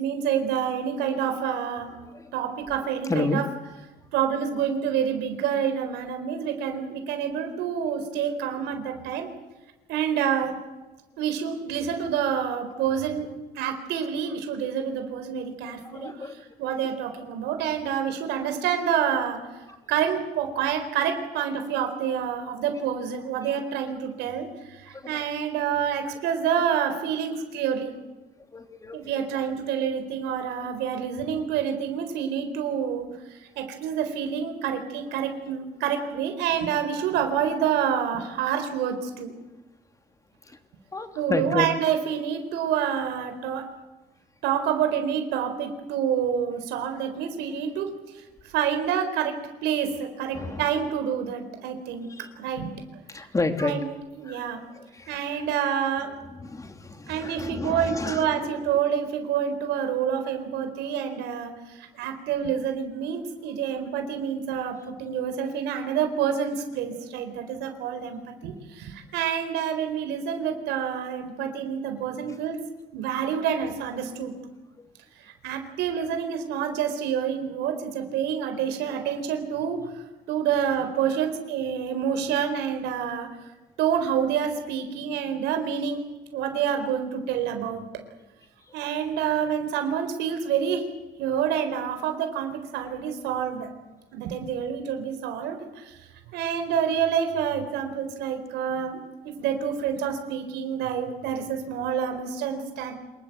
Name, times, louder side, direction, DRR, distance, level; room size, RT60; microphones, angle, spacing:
voice 1, 0.0-1.9 2.3-3.4 4.1-9.3 9.9-10.6 11.2-13.3 13.5-19.4 19.9-27.9 28.9-39.3 41.2-43.6 44.4-47.9 48.1-52.1 52.4-52.7 53.6-54.6 55.1-56.1 57.1-72.6 72.9-74.3 75.2-79.8 80.3-83.3 83.8-86.0 86.3-87.8 88.7-90.8 91.2-93.7 94.1-96.1 96.3-99.0 99.2-103.0, right 8 dB, 90° right, 6 dB, 4.3 m, -28 dB
voice 2, 3.1-3.4 15.9-16.3 24.9-25.3 28.5-29.4 40.5-40.6 40.9-41.7 50.3-50.7 52.1-52.3 53.1-53.7 54.2-54.4 54.7-55.4 56.4-58.6 74.8-74.9, left 3 dB, 20° left, 6 dB, 2.7 m, -31 dB
27.0 x 20.5 x 8.0 m, 1.1 s
cardioid pair, 110°, 17 cm